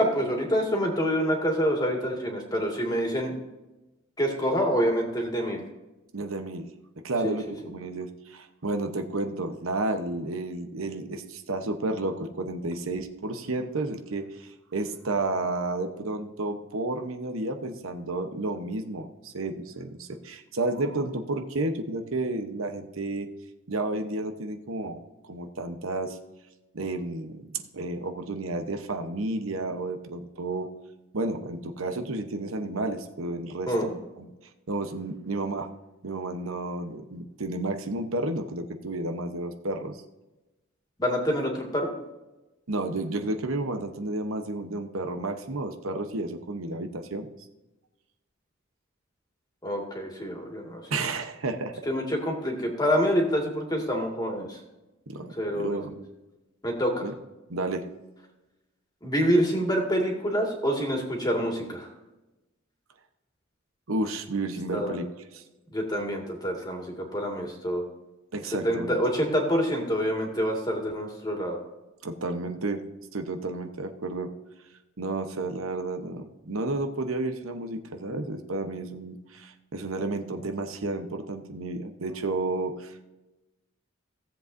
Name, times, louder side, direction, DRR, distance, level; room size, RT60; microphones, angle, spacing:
voice 1, 0.0-3.3 4.2-5.6 7.2-7.4 33.7-33.9 41.0-41.9 49.6-50.8 51.9-54.6 55.4-55.8 56.6-57.1 59.0-61.9 64.7-65.0 65.7-67.8 68.6-71.6, equal, 20° left, 1 dB, 2.1 m, -26 dB
voice 2, 6.1-6.7 7.0-23.3 23.7-25.0 25.2-26.2 26.7-30.7 31.1-33.9 34.2-34.3 34.7-35.7 36.0-40.0 42.7-47.3 50.9-51.9 55.1-56.0 57.0-57.1 57.5-57.9 63.9-65.1 65.3-65.4 68.3-69.0 72.0-72.8 73.1-74.3 75.0-83.0, right 2 dB, 85° right, 6 dB, 1.0 m, -31 dB
16.5 x 7.7 x 2.7 m, 1.0 s
head